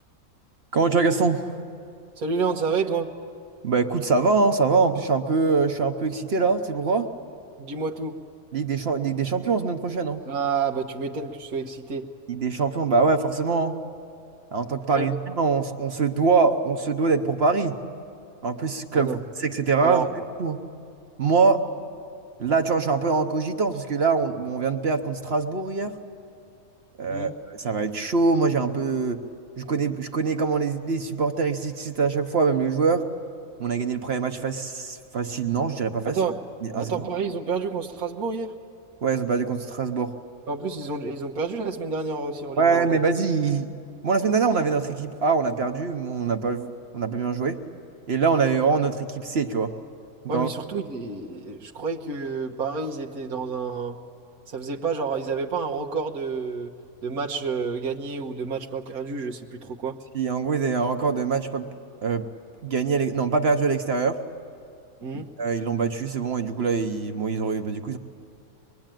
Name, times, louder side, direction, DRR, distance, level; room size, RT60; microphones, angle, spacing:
voice 1, 0.7-1.5 3.6-7.1 8.5-10.3 12.3-13.8 14.5-17.8 18.4-19.1 19.4-20.1 20.4-20.6 21.2-21.7 22.4-26.0 27.0-29.2 29.6-33.1 33.6-36.2 36.6-37.1 39.0-40.1 42.6-43.7 44.0-46.7 46.9-47.6 48.1-49.7 50.2-50.5 60.1-61.7 62.0-62.2 62.6-64.2 65.4-68.0, right 4 dB, 50° right, 6 dB, 1.1 m, -24 dB
voice 2, 2.2-3.1 7.6-8.2 10.3-12.1 14.9-15.2 18.9-19.2 19.8-20.1 27.1-27.3 36.0-38.6 40.5-42.8 50.3-54.0 54.5-56.8 57.0-60.0 65.0-65.3, right 5 dB, 85° right, -1 dB, 1.7 m, -29 dB
24.5 x 22.0 x 9.1 m, 2.5 s
omnidirectional pair, 1.5 m